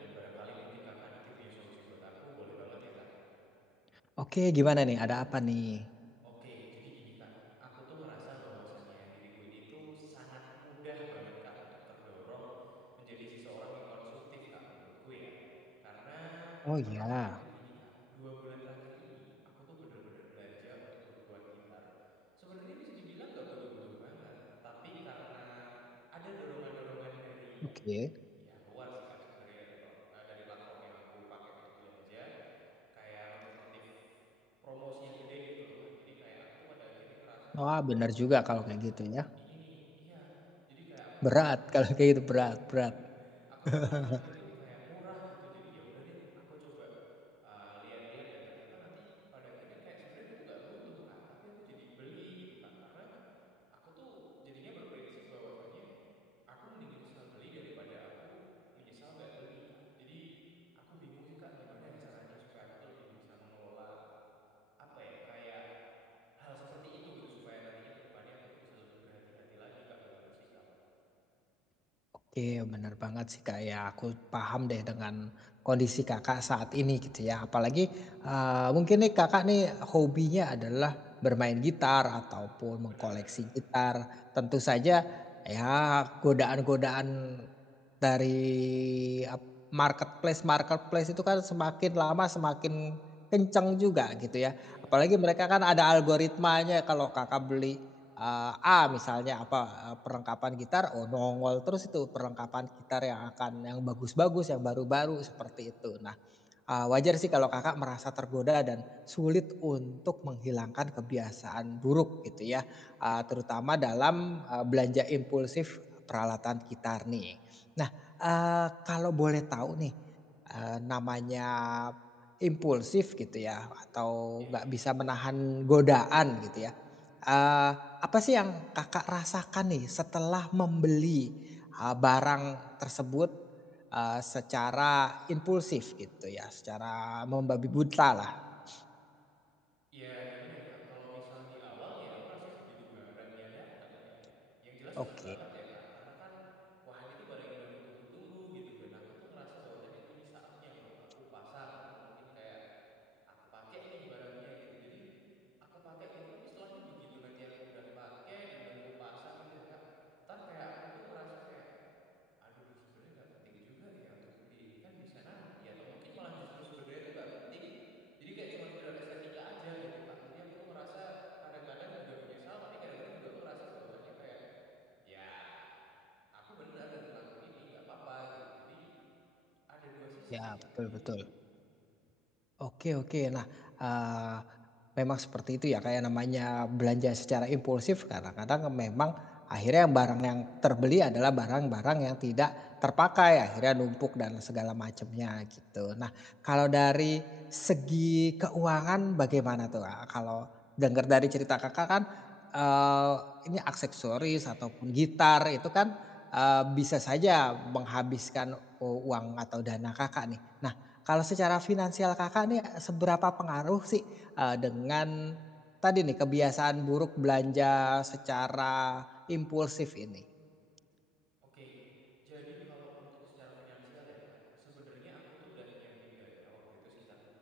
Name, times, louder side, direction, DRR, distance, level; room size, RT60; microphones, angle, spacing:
voice 1, 0.0-3.1 6.2-7.3 7.6-16.6 16.8-21.9 22.4-24.3 24.6-25.7 26.1-27.8 28.4-32.3 32.9-33.9 34.6-37.6 38.5-38.6 39.4-40.3 40.7-41.4 42.6-42.9 43.2-46.2 46.5-46.9 47.4-53.1 53.7-55.9 56.5-58.4 58.7-60.3 60.9-64.0 64.8-65.7 66.4-70.6 82.9-83.3 94.5-95.2 124.4-124.8 139.9-144.2 144.6-146.4 146.8-152.6 153.5-155.0 155.7-159.8 160.3-161.7 162.4-167.7 168.2-174.4 175.0-175.7 176.3-178.9 179.7-181.3 204.2-204.4 221.5-221.7 222.2-227.3, right 1 dB, 50° right, -3 dB, 7.5 m, -51 dB
voice 2, 4.2-5.9 16.7-17.3 27.9-28.1 37.5-39.3 41.2-42.9 43.7-44.2 72.4-75.3 75.7-83.5 83.7-85.2 85.5-87.5 88.0-89.4 89.7-93.0 93.3-94.6 94.9-97.8 98.2-106.1 106.7-115.8 116.1-117.4 117.8-117.9 118.2-119.9 120.5-121.9 122.4-126.7 127.2-131.3 131.7-133.4 133.9-135.9 136.2-138.4 138.7-138.8 180.3-181.2 182.6-183.5 183.8-184.4 185.0-189.2 189.5-195.5 195.7-200.5 200.8-202.2 202.5-204.5 204.8-206.0 206.3-210.4 210.6-210.7 211.1-214.0 214.4-215.4 215.8-220.2, left 2 dB, 10° left, 14 dB, 0.5 m, -30 dB
22.5 x 22.0 x 8.2 m, 2.8 s
hypercardioid pair, 90°, 0 cm